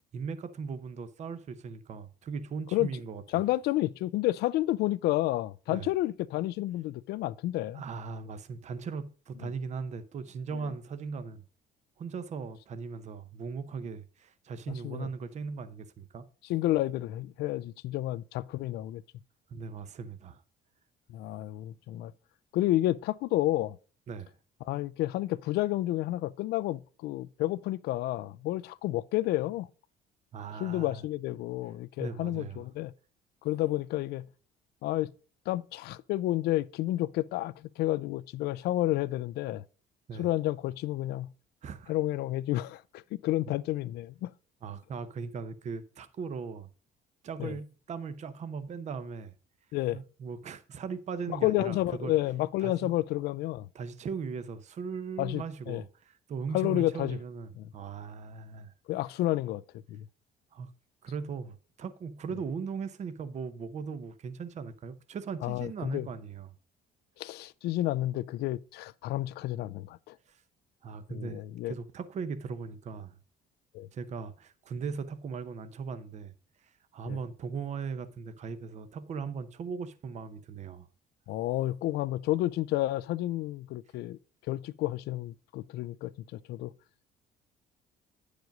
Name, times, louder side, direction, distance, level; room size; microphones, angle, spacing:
voice 1, 0.1-3.4 5.7-5.9 7.7-11.4 12.0-16.2 19.5-20.4 24.1-24.3 30.3-31.0 32.0-32.6 40.1-40.3 41.6-41.9 44.6-46.7 47.2-49.3 49.9-52.1 52.6-52.9 53.7-58.7 60.5-60.7 61.0-66.5 70.3-70.4 70.8-73.2 73.9-76.3 76.9-80.9, right 5 dB, 45° right, 0.8 m, -38 dB
voice 2, 3.3-7.8 9.4-9.5 10.6-10.7 14.8-15.1 16.5-19.0 21.1-22.1 22.5-23.8 24.6-29.7 30.6-32.9 33.4-34.3 34.8-35.1 35.5-39.6 40.2-41.3 41.9-44.3 47.4-47.5 49.7-50.0 51.4-53.7 55.2-55.8 56.5-57.2 57.6-57.7 58.9-59.6 59.9-60.1 65.4-66.1 67.2-70.1 71.1-71.7 73.7-73.9 77.1-77.2 81.3-84.2 84.5-86.1 86.5-86.7, left 15 dB, 75° left, 0.4 m, -30 dB
9.2 x 4.9 x 5.2 m
cardioid pair, 110°, 17 cm